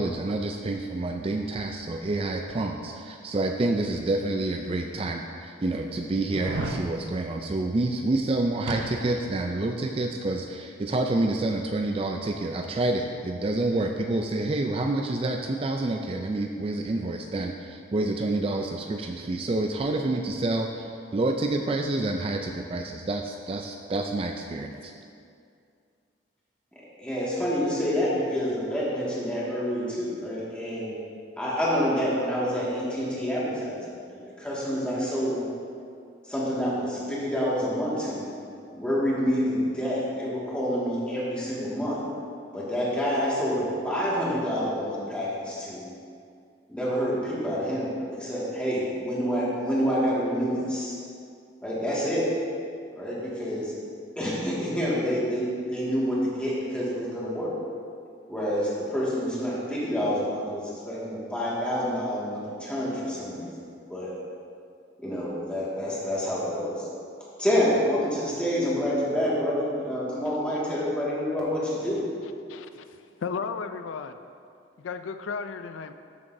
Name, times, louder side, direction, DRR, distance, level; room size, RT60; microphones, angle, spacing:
voice 1, 0.0-24.9, right 2 dB, 30° right, 3 dB, 0.3 m, -28 dB
sound 1, 4.3-4.4 5.1-5.2 6.3-6.9 8.7-9.3 9.6-9.7, right 2 dB, 70° right, 0.7 m, -33 dB
voice 2, 27.0-30.9 31.4-35.4 36.2-38.3 38.7-42.0 42.5-45.9 46.7-50.9 51.6-52.3 52.9-53.7 54.2-57.5 58.3-63.6 63.9-64.1 65.0-66.8 67.4-72.0, equal, 5° left, -8 dB, 1.9 m, -28 dB
voice 3, 72.5-74.1 74.8-75.9, left 5 dB, 80° left, 9 dB, 0.4 m, -35 dB
13.5 x 6.9 x 2.7 m, 2.4 s
head